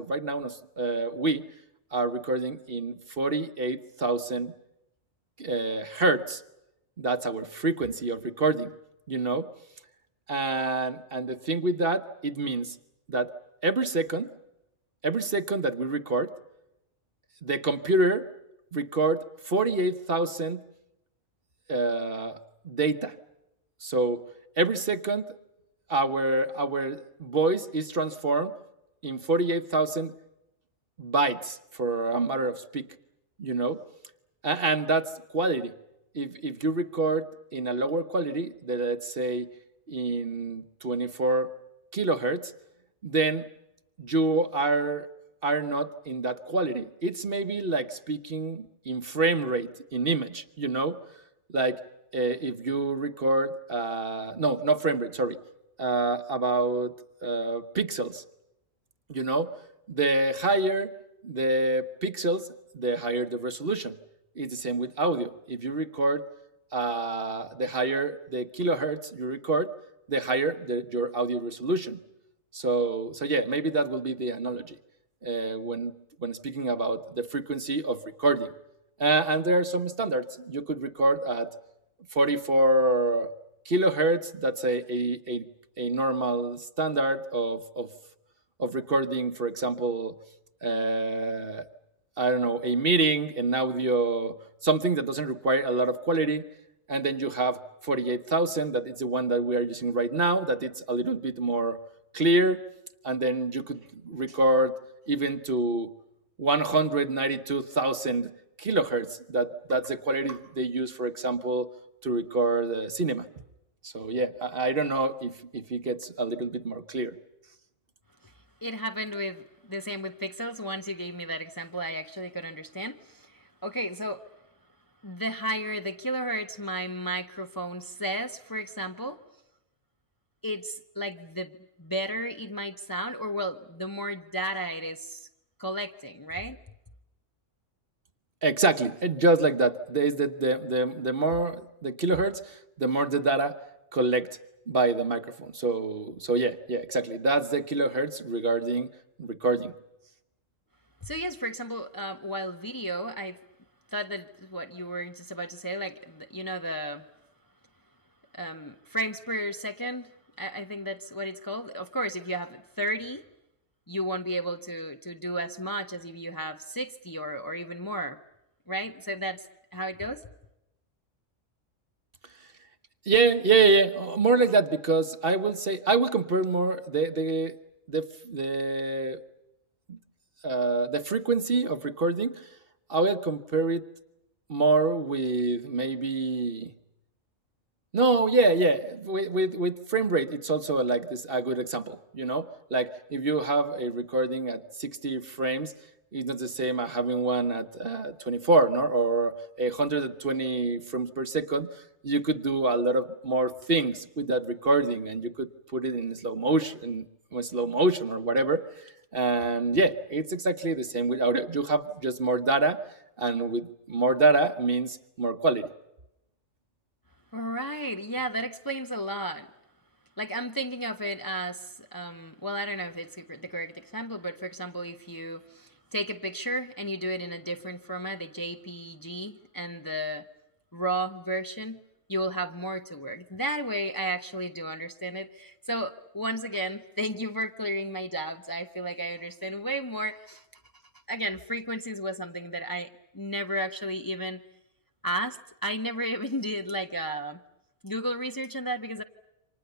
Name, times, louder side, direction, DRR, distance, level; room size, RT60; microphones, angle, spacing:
voice 1, 0.0-1.4 1.9-4.5 5.4-6.4 7.0-8.7 9.1-9.5 10.3-12.8 13.1-13.3 13.6-14.3 15.0-16.3 17.4-18.2 18.7-20.6 21.7-22.4 22.6-23.1 23.8-24.2 24.6-25.3 25.9-28.5 29.0-30.1 31.0-32.9 33.4-33.8 34.4-35.7 36.1-37.3 37.5-39.5 39.9-41.5 41.9-42.5 43.0-43.5 44.0-45.1 45.4-51.0 51.5-51.8 52.1-55.4 55.8-56.9 57.2-58.2 59.1-59.5 59.9-60.9 61.2-62.5 62.7-64.0 64.4-66.2 66.7-69.7 70.1-72.0 72.5-74.8 75.2-75.9 76.2-78.5 79.0-81.5 82.1-83.3 83.6-85.5 85.8-87.9 88.6-90.2 90.6-91.6 92.2-94.3 94.6-96.5 96.9-101.8 102.1-102.6 103.0-104.7 105.1-105.9 106.4-108.3 108.6-111.7 112.0-113.3 113.8-117.2 138.4-143.6 143.9-144.3 144.7-148.9 149.2-149.7 173.1-177.5 177.9-179.2 179.9-180.0 180.4-182.4 182.9-183.8 184.5-186.7 187.9-195.7 196.1-201.7 202.0-207.0 207.3-208.6 209.1-212.8 213.2-215.7, right 3 dB, 45° right, 10 dB, 1.4 m, -26 dB
voice 2, 118.6-124.2 125.0-129.2 130.4-135.3 135.6-136.6 151.0-153.4 153.9-157.0 158.3-160.1 160.4-163.2 163.9-168.2 168.7-169.4 169.7-170.2 217.3-219.5 220.2-230.2 230.7-231.8 232.1-240.4 241.1-244.4 245.0-247.4 247.8-249.0, right 1 dB, 15° left, 6 dB, 1.0 m, -33 dB
29.0 x 26.0 x 6.9 m, 0.87 s
omnidirectional pair, 1.4 m